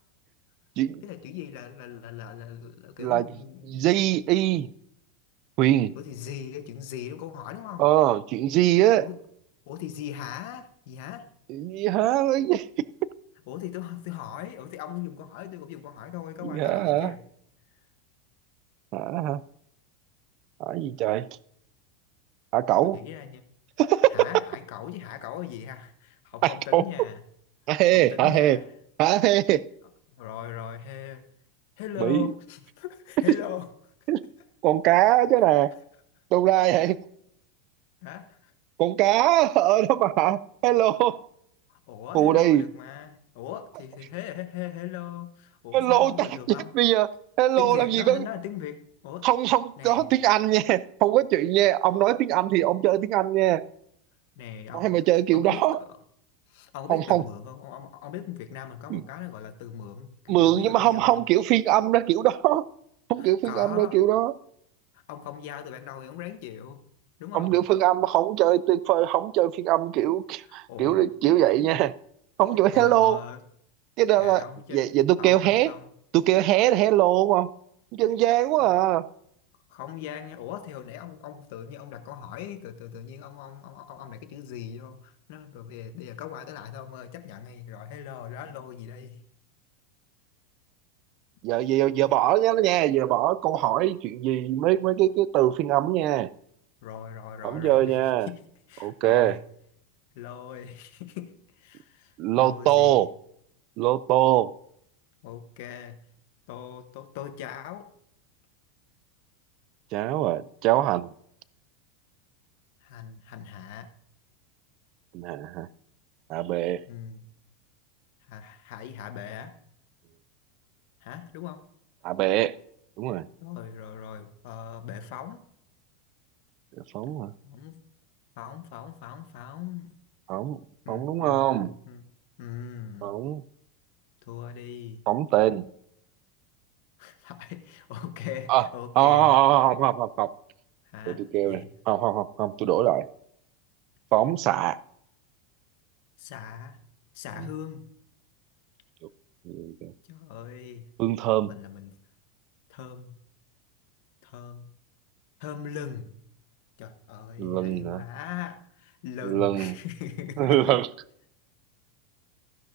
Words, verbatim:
Chữ Cái này chữ gì là là là là, là, là kiểu là G Y Huyền. Ủa thì gì, cái chuyện gì đó câu hỏi đúng không? Ờ chuyện gì á. Ủa, ủa thì gì hả? Gì hả? Gì hả? Ủa thì tôi tôi hỏi, ủa thì ông dùng câu hỏi tôi cũng dùng câu hỏi thôi, có Gì quan trọng gì chứ? hả? Hả hả? Hả gì trời? Hả Tôi nghĩ cẩu? ra nha. Hả hải cẩu chứ, hả cẩu là gì ha? Không, Hả không tính cẩu? nha. Hả Không hê? tính Hả hê? nha. Hả hê? Rồi rồi he. Hello. Bị Hello. con cá chứ nè. Đâu ra vậy? Hả? Con cá ở đó mà. Hello. Ủa Phù hello đi. được mà. Ủa thì thì he, he, he, hello. Ủa sao Hello không chắc được chết không? bây giờ. Tiếng Hello làm Việt gì đó, có. nó là tiếng Việt. Ủa Không không có nè, tiếng Anh nha. Không có chuyện nha, ông nói tiếng Anh thì ông chơi tiếng Anh nha. nè Ai mà ông chơi kiểu ông biết đó. ông Không biết từ không. mượn không? Ông, ông, ông biết Việt Nam mình có một cái gọi là từ mượn, kiểu Mượn ví nhưng dụ mà bây không giờ không ông kiểu phiên âm ra kiểu đó. Không kiểu phiên âm ra có, kiểu đó. ông không giao từ ban đầu thì ông ráng chịu, đúng Không kiểu không? phiên âm, không chơi tuyệt vời, không chơi phiên âm kiểu kiểu Ủa kiểu vậy nha. Không kiểu hello. ờ Cái đó à, là ông chơi. vậy, vậy tôi kêu Không hé. không Tôi kêu hé là hello đúng không? Dân gian quá à. không gian nha. Ủa thì hồi nãy ông ông tự nhiên ông đặt câu hỏi, tự tự tự nhiên ông ông ông ông, ông đặt cái chữ gì vô nó, rồi bây giờ, bây giờ có qua tới lại thôi ông ơi, chấp nhận đi rồi, hello đó hello gì đây? Giờ giờ giờ bỏ nhá nha, giờ bỏ câu hỏi chuyện gì mấy mấy cái cái từ phiên âm nha. Rồi rồi Không rồi chơi rồi. nha. Ok. Rồi lôi. Lô Lôi tô. gì? Lô tô. Ok. Tô tô tô cháo. Cháo à? Cháo hành. Hành hành hạ. Hả hả? Hả bệ. Ừ. Hạ hạ hạ bệ á? Hả đúng không? Hả bệ. Đúng rồi. Rồi rồi rồi ờ, bệ phóng. Phóng hả? Phóng phóng phóng phóng. Phóng. Ừ, Phóng đúng ừ, không? ừ, ừ. Phóng. Thua đi. Phóng tên. Phải. Ok. À, Ok. không không không không không không. Để Hả tôi kêu này, gì? không không không không, tôi đổi lại. Phóng xạ. Xạ. Xạ Ừ. hương. Trời ơi. Hương thơm. Mình là mình. Thơm. Thơm. Thơm lừng. Trời ơi hay Lừng hả? quá. Lừng. Lừng. Lừng.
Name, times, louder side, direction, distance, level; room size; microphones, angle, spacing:
voice 1, 1.0-3.8 5.9-7.8 9.0-9.2 9.7-11.3 13.5-17.2 22.8-23.4 24.1-27.2 27.9-28.7 30.1-31.2 31.8-33.7 38.0-38.5 41.7-46.8 47.6-49.3 49.8-50.1 54.4-55.0 55.3-56.0 56.5-61.2 63.2-64.0 65.1-66.8 67.2-67.6 70.7-71.1 72.7-73.4 74.2-74.9 75.2-75.9 78.6-78.7 79.7-89.2 96.8-98.4 98.7-99.4 100.1-103.1 105.2-106.0 106.5-107.9 112.8-113.9 116.9-117.3 118.3-119.6 121.0-121.6 123.4-125.4 127.4-127.8 128.4-130.0 130.8-132.1 132.4-133.1 134.3-135.0 137.0-139.3 140.8-141.7 146.2-146.8 147.1-147.9 150.1-150.9 151.4-151.9 152.7-153.2 154.2-154.7 155.4-156.1 156.8-160.8, left 10 dB, 50° left, 0.9 m, -39 dB
voice 2, 3.7-4.7 5.6-5.9 7.8-9.1 11.5-12.6 16.4-17.1 18.9-19.4 20.6-21.3 22.5-23.0 23.8-24.3 26.4-26.8 27.7-28.6 29.0-29.6 32.0-32.3 34.1-34.2 34.6-35.7 36.3-37.0 38.8-41.2 42.1-42.6 45.7-47.1 47.4-48.2 49.2-53.6 54.7-55.8 56.9-57.2 58.9-59.0 60.3-62.6 63.1-64.3 67.3-71.9 72.4-73.2 74.0-74.4 74.7-75.7 76.1-77.5 77.9-79.0 91.4-96.3 97.4-98.3 98.8-99.4 102.2-103.1 103.8-104.5 109.9-111.1 115.1-115.7 116.3-116.8 122.0-122.5 123.0-123.2 126.9-127.3 130.3-130.6 130.9-131.7 133.0-133.4 135.1-135.7 138.5-138.7 139.0-140.3 141.1-143.1 144.1-144.8 149.5-149.9 151.0-151.5 157.4-158.0 159.2-159.8 160.4-160.9, right 15 dB, 35° right, 0.4 m, -22 dB
14.5 x 10.5 x 2.6 m
supercardioid pair, 180°, 0 cm